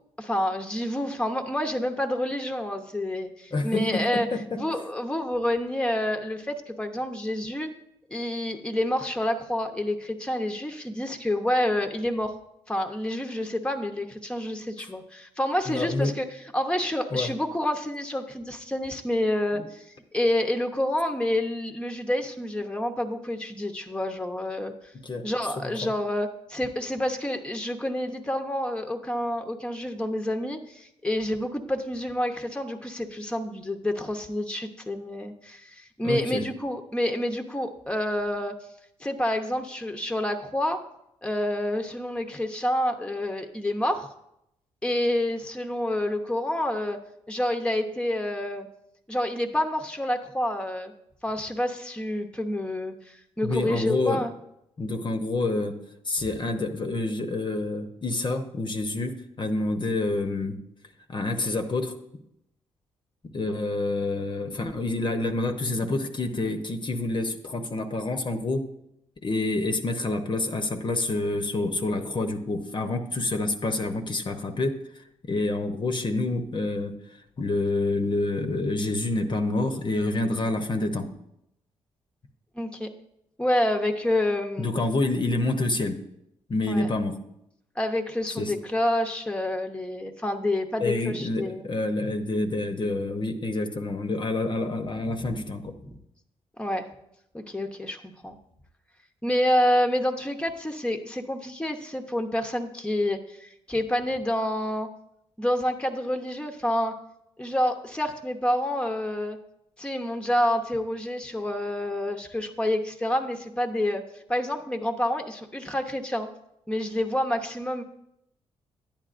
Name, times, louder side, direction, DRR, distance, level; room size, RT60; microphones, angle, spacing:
voice 1, 0.2-4.3 4.5-7.7 8.1-12.3 12.7-16.3 16.5-19.8 20.1-24.7 25.2-38.6 39.0-40.8 41.2-44.1 44.8-47.0 47.3-48.7 49.1-50.9 51.2-54.3 82.6-82.9 83.4-84.7 86.7-86.9 87.8-91.7 95.2-95.3 96.6-96.9 97.3-98.4 99.2-104.9 105.4-107.0 107.4-109.4 109.8-114.0 114.3-116.3 116.7-117.8, left 1 dB, 10° left, 5 dB, 0.8 m, -28 dB
voice 2, 3.5-4.6 14.8-14.9 15.7-16.2 17.1-17.3 19.5-19.7 24.9-25.3 25.6-25.9 36.0-36.5 53.4-54.2 54.8-55.8 56.0-60.6 61.1-62.0 63.2-68.7 69.2-81.1 84.6-86.0 86.5-87.2 88.3-88.6 90.8-95.7, left 2 dB, 40° left, 6 dB, 0.9 m, -28 dB
10.5 x 8.8 x 2.5 m, 0.80 s
supercardioid pair, 55°, 12 cm